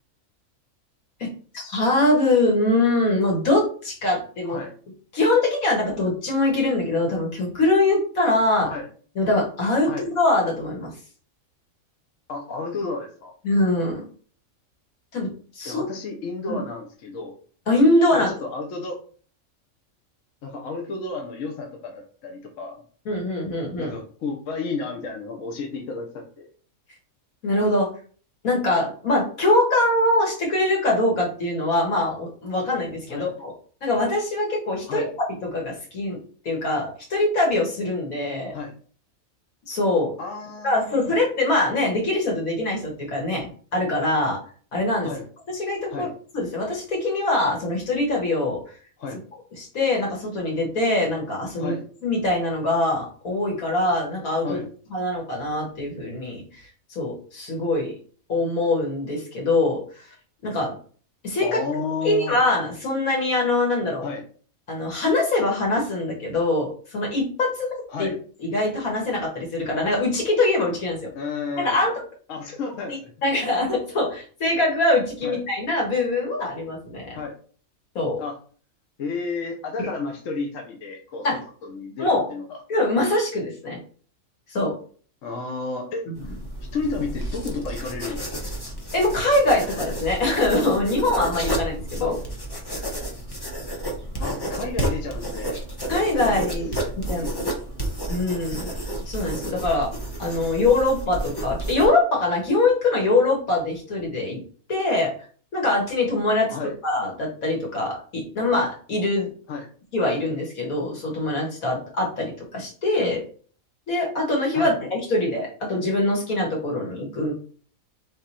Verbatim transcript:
え、多分、もうどっちかってもう、基本的にはなんかどっちもいけるんだけど、多分極論言ったら、でも多分アウトはい。ドアだと思います。あ、アウトドアですか？うん。多分、え、そ、私、インうん。ドアなんですけど、あ、インドアなんです。もうちょっとアウトド、なんかアウトドアの良さとかだったりとか、うんうんうんうん。なんかここがいいなみたいなのを教えていただきたくて。なるほど。なんか、まあ、共感をしてくれるかどうかっていうのは、まあ、おわかんないんですけど、はい。なんか私は結構一人はい。旅とかが好きっていうか、一人旅をするんで、はい。そう。だからそう、それっあてまあね、できる人とできない人っていうかね、あるから、あれなんであ、はすよ。い。私がいたこはい。そうですね。私的には、その一人旅をはい。すごくして、なんか外に出て、なんか遊びはい。みたいなのが多いから、なんかアウトドはい。ア派なのかなっていうふうに、そう、すごい思うんですけど、なんか、あ性格的にあ、は、そんなにあの、なんだろう、はい。あの、話せば話すんだけど、その一発目ってはい。意外と話せなかったりするから、なんか内気といえば内気なんですよ。うなんかーん。アウトあ、そうなんですに、ね。なんか、あのそう、性格は内気はい。みたいな部分はありますね。はい。そう。あ、ええあ、だからまあ一人旅で、こう、あ、外に出るっていうものが。う、うんまさしくですね。そああ、え、う。うん。一人旅ってどことか行かれるんですか？え、もう海外とかですね。あの日本はあんまり行かないんですけあ、ど、あ、海外出ちゃうんですね。海外みたいな、うん、そうなんですよ。だから、あの、ヨーロッパとか、えヨーロッパかな基本行くのヨーロッパで一人で行って、なんかあっちに友達とはい。かだったりとか、い、まあ、いるはい。日はいるんですけど、そう友達と会会ったりとかして、で、後の日ははい。一人で、あと自分の好きなところに行く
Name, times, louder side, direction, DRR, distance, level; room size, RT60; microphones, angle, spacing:
voice 1, 1.2-4.6 5.1-8.7 9.2-10.9 13.4-14.0 15.1-15.3 15.5-15.8 16.5-16.6 17.7-18.3 23.1-23.9 27.4-27.9 28.4-33.5 33.8-35.1 35.4-36.2 36.5-38.5 39.7-40.1 40.6-44.4 44.7-45.1 45.5-46.1 46.3-48.6 49.6-51.7 52.0-54.6 54.9-56.6 56.9-57.9 58.3-60.1 60.4-60.7 61.2-61.6 62.0-64.1 64.7-67.7 68.0-68.1 68.4-71.1 71.6-72.0 73.2-77.2 78.0-78.2 79.8-79.9 81.2-81.4 82.0-82.3 82.7-83.8 84.5-84.7 86.1-86.2 88.9-92.2 95.9-96.8 97.1-97.3 98.1-98.8 99.1-99.9 100.2-104.4 104.7-105.1 105.5-106.5 106.8-109.3 109.9-113.2 113.9-117.3, left 2 dB, 90° left, -1 dB, 2.0 m, -23 dB
voice 2, 12.3-13.3 15.6-17.3 18.1-19.0 20.4-22.8 23.8-26.5 33.1-33.3 34.9-35.1 38.5-38.7 40.2-41.2 45.0-45.3 45.9-46.1 49.0-49.2 51.5-51.8 54.4-54.7 61.4-62.4 64.0-64.2 67.9-68.2 71.1-71.8 72.3-73.1 75.2-75.4 77.1-77.4 78.2-78.4 79.0-82.4 85.2-86.0 86.7-88.2 92.0-92.2 94.2-95.6 96.2-96.4 96.7-97.5 106.5-106.7 109.5-109.6 114.5-114.8, left 4 dB, 70° left, 2 dB, 1.1 m, -32 dB
sound 1, 86.1-101.9, right 1 dB, 20° left, 0.7 m, -31 dB
3.7 x 3.3 x 4.2 m, 0.43 s
omnidirectional pair, 1.4 m